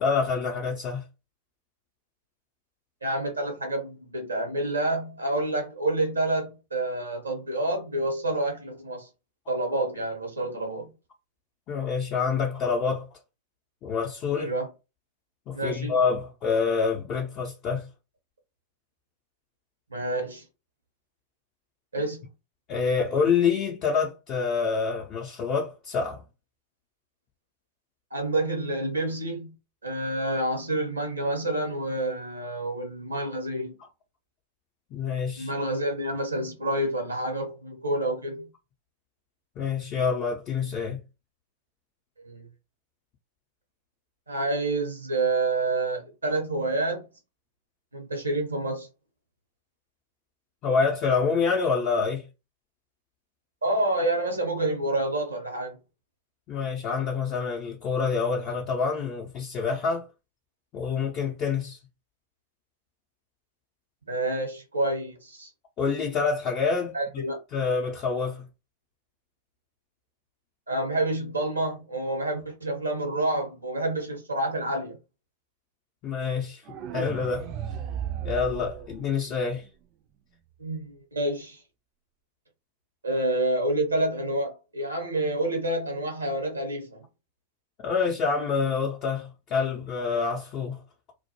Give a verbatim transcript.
لا لا، خلي حاجات سهلة. يا عم ثلاث حاجات بتعملها، اقول لك قول لي ثلاث تطبيقات بيوصلوا اكل في مصر، طلبات يعني بيوصلوا طلبات. ماشي، عندك طلبات ومرسول، ايوه وفي اللي ماشي. هو بريكفاست ده. ماشي اسم. آه، قول لي تلات آه، مشروبات ساقعة. عندك ال- البيبسي، آه، عصير المانجا مثلا و- والميه الغازيه. الميه ماشي. الغازيه دي مثلا سبرايت ولا حاجه، كوكا كولا وكده. ماشي، يلا اديني سؤال. عايز ثلاث هوايات منتشرين في مصر. هوايات في العموم يعني ولا ايه؟ اه يعني مثلا ممكن يبقوا رياضات ولا حاجة. ماشي، عندك مثلا الكورة دي أول حاجة طبعا، وفي السباحة، وممكن تنس. ماشي كويس. قول لي تلات حاجات عندي بقى، بت... بتخوفك. أنا ما بحبش الضلمة وما بحبش أفلام الرعب وما بحبش السرعات العالية. ماشي، حلو ده. يلا اديني سؤال. ماشي. آه قول لي ثلاث أنواع يا عم، قول لي ثلاث أنواع حيوانات أليفة. ماشي يا عم، قطة، كلب، آه، عصفور.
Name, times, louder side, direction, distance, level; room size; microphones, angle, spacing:
voice 1, 0.0-1.1 11.7-13.1 13.8-14.5 15.5-17.9 22.7-26.2 34.9-35.5 39.6-41.0 50.6-52.3 56.5-60.1 60.7-61.8 65.8-67.2 67.5-68.5 76.0-76.6 76.9-77.4 78.2-79.6 87.8-90.8, left 5 dB, 35° left, 0.5 m, -27 dB
voice 2, 3.0-9.1 9.5-10.9 14.4-14.7 15.5-16.0 19.9-20.4 21.9-22.3 28.1-29.5 29.8-33.7 35.4-38.5 42.2-42.5 44.3-47.0 47.9-48.9 53.6-55.8 64.1-65.5 66.9-67.4 70.7-75.0 80.6-81.6 83.0-87.0, right 2 dB, 80° right, 0.8 m, -28 dB
sound 1, 76.7-79.7, right 9 dB, 40° right, 0.4 m, -35 dB
2.2 x 2.1 x 2.9 m
figure-of-eight pair, 90°, 0 cm